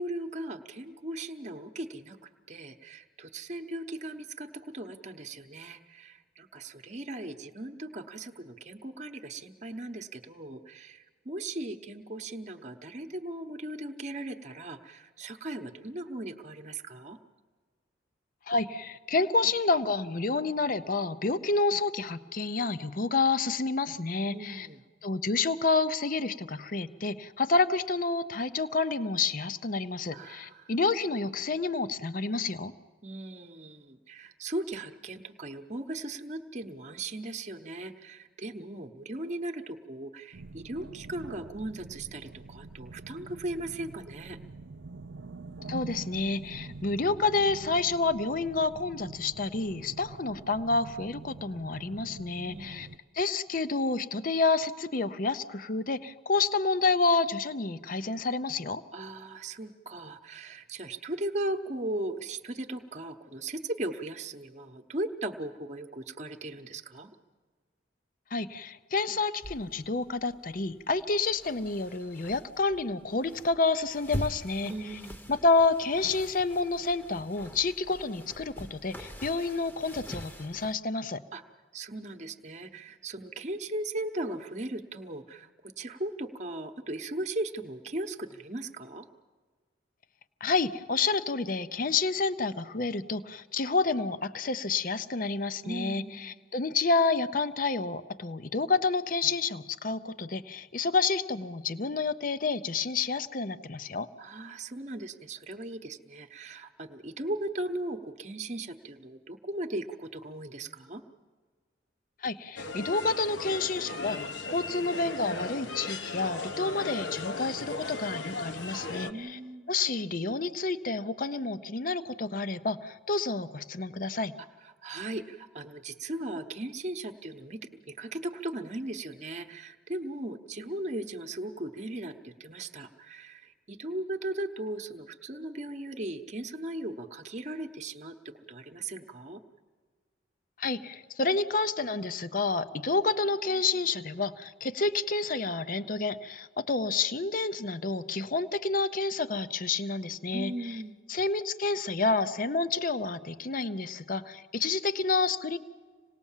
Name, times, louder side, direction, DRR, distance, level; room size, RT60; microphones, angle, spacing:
voice 1, 0.0-17.2 24.3-24.8 30.1-30.7 33.0-44.4 52.5-53.0 58.9-67.1 74.6-75.2 81.3-81.4 81.7-89.1 95.6-96.4 104.2-111.0 118.9-119.7 124.6-127.6 127.9-139.4 150.3-151.0, right 1 dB, 40° right, 7 dB, 1.0 m, -38 dB
voice 2, 18.5-24.7 25.0-32.7 45.7-52.9 53.2-58.8 68.3-74.7 75.3-81.2 90.4-104.1 112.2-114.2 114.5-119.4 119.7-124.3 140.6-150.5 151.1-155.6, left 3 dB, 45° left, 13 dB, 0.7 m, -29 dB
sound 1, 40.3-53.0, right 3 dB, 85° right, 0.6 m, -45 dB
sound 2, 69.4-80.7, equal, 10° left, 1.0 m, -43 dB
sound 3, 112.6-119.1, left 3 dB, 75° left, 1.2 m, -37 dB
26.5 x 19.0 x 7.3 m, 1.5 s
head